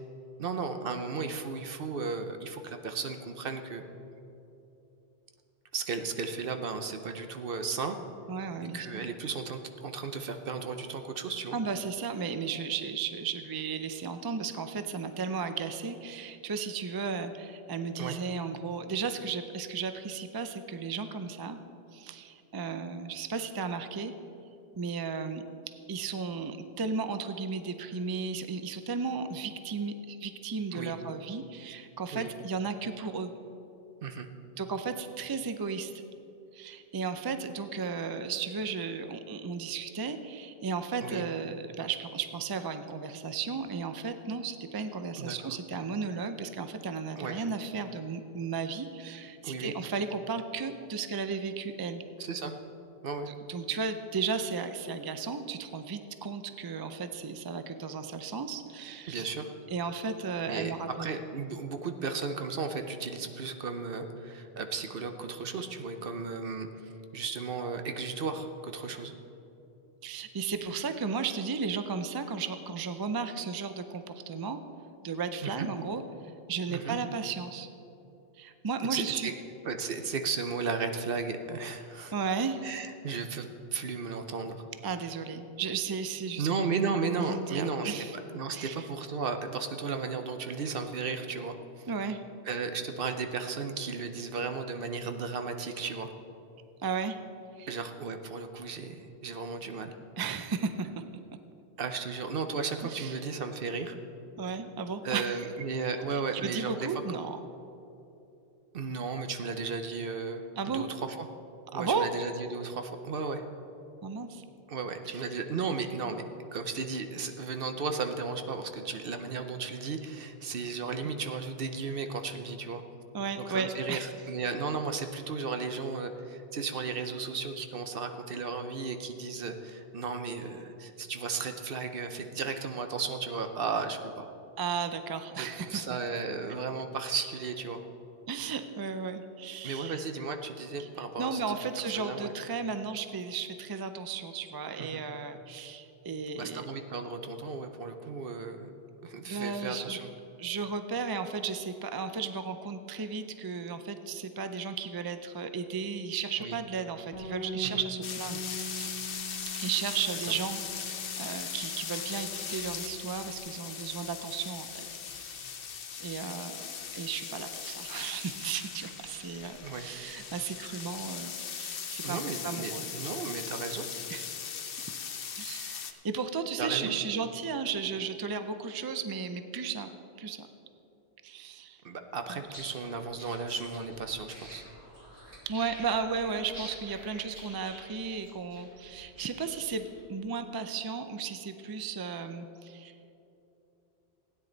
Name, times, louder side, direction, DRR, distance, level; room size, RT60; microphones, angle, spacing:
voice 1, 0.4-3.8 5.7-8.0 8.7-11.6 18.0-18.2 30.7-30.9 32.1-32.3 34.0-34.3 41.0-41.2 45.2-45.6 47.2-47.4 49.4-49.7 52.2-52.5 53.0-53.3 59.1-59.5 60.4-60.7 61.0-69.1 75.4-75.7 76.7-77.0 78.9-79.3 79.6-82.1 82.6-84.6 86.4-88.1 88.3-91.9 92.5-96.1 97.7-99.9 101.8-104.0 105.0-107.2 108.7-111.3 111.7-113.4 114.7-116.2 116.5-122.8 123.4-134.3 135.4-137.8 139.6-141.6 141.8-142.3 144.8-145.0 146.3-148.7 149.0-150.1 156.4-156.6 157.7-157.8 169.6-169.9 172.0-173.9 176.6-177.0 181.8-184.6, right 5 dB, 60° right, 7 dB, 0.9 m, -35 dB
voice 2, 8.3-9.1 11.5-21.6 21.9-24.1 24.7-25.4 25.9-33.3 34.6-35.9 36.5-52.0 53.3-59.3 59.7-61.1 70.0-74.6 75.0-76.0 76.5-77.7 78.4-79.3 82.1-82.6 84.8-86.5 87.2-88.2 88.5-88.8 91.9-92.2 96.8-97.2 97.6-97.7 100.2-100.9 102.8-103.2 104.4-105.4 106.1-107.5 110.6-110.9 111.7-112.1 114.0-114.4 115.1-115.3 123.1-124.1 134.6-136.0 138.3-140.0 140.8-146.7 149.2-150.0 150.4-158.9 159.6-164.9 165.1-165.6 166.0-172.9 174.1-174.3 174.6-174.7 175.4-179.9 180.2-180.5 181.2-181.8 182.3-182.4 185.4-192.9, right 5 dB, 35° right, 9 dB, 0.3 m, -34 dB
Bass guitar, 157.1-163.4, equal, 10° right, 1.5 m, -43 dB
sound 1, 158.0-175.9, left 7 dB, 60° left, 0.9 m, -39 dB
sound 2, 182.5-190.0, right 1 dB, 90° right, 3.2 m, -48 dB
16.0 x 9.7 x 3.9 m, 2.9 s
omnidirectional pair, 1.1 m